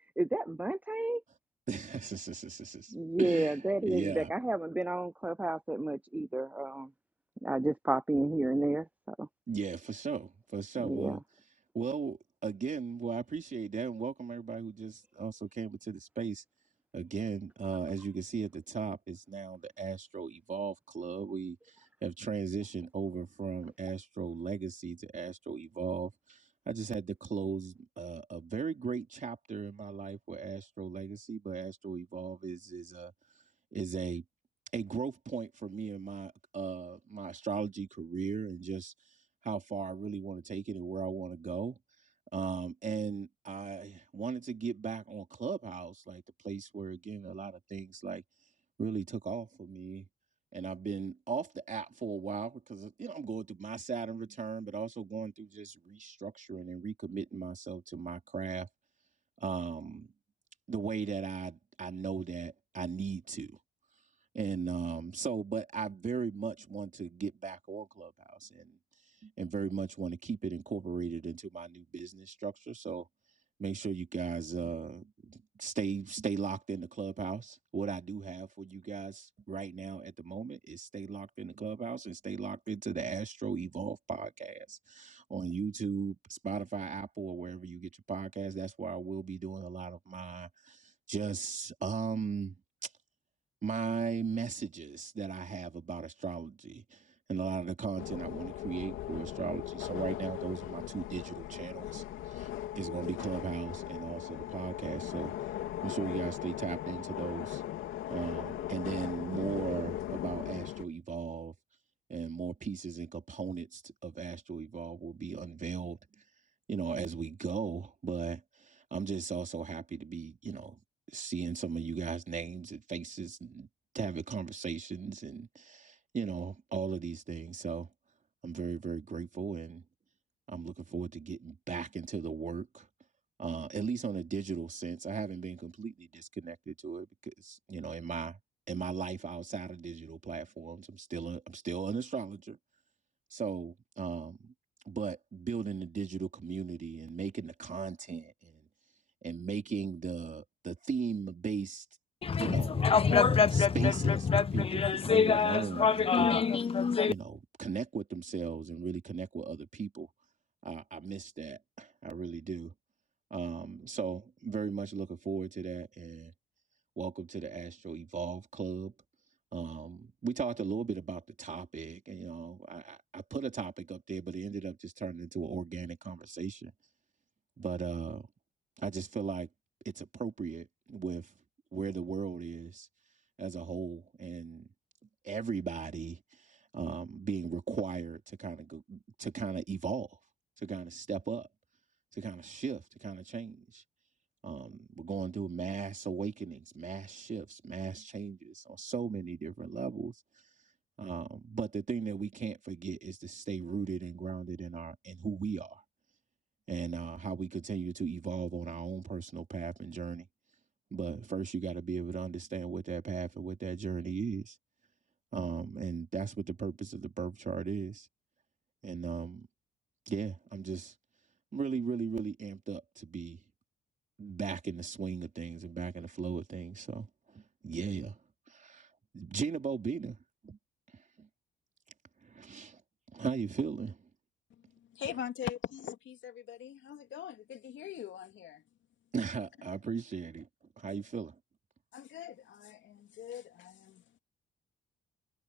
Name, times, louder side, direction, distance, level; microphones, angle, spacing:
voice 1, 0.2-1.2 2.9-6.9 7.4-9.3 10.8-11.2, right 2 dB, 10° right, 0.6 m, -31 dB
voice 2, 1.7-3.6 3.9-4.3 9.5-11.2 11.7-16.4 16.9-21.6 22.0-26.4 26.7-33.1 33.7-34.2 34.7-38.9 39.4-41.8 42.3-48.2 48.8-50.0 50.5-58.7 59.4-60.1 60.7-63.5 64.3-68.8 69.2-73.1 73.6-92.6 92.8-92.9 93.6-97.0 97.3-102.5 102.7-105.3 105.8-107.6 108.1-111.5 112.1-116.0 116.7-120.8 121.1-123.7 123.9-127.9 128.4-129.8 130.5-132.9 133.4-138.4 138.7-142.6 143.3-144.5 144.9-148.7 149.2-151.8 152.4-156.4 157.1-160.1 160.6-162.7 163.3-166.3 167.0-168.9 169.5-176.7 177.6-178.3 178.8-179.5 179.8-181.3 181.7-182.9 183.4-184.7 185.2-186.2 186.5-190.2 190.6-191.5 192.1-193.8 194.4-200.2 201.0-205.8 206.7-210.3 210.9-214.6 215.3-218.1 218.8-219.5 220.1-220.9 221.5-223.4 224.2-228.2 228.5-228.9 229.1-230.2 230.4-230.6 231.2-231.3 232.2-232.8 233.1-234.0 239.1-240.5 240.8-241.3, right 5 dB, 40° right, 4.7 m, -37 dB
sound 1, 98.0-110.8, left 13 dB, 90° left, 3.2 m, -38 dB
sound 2, 152.2-157.1, left 5 dB, 30° left, 0.7 m, -26 dB
voice 3, 234.9-238.6 241.9-244.0, left 10 dB, 70° left, 2.9 m, -42 dB
cardioid pair, 90°, 20 cm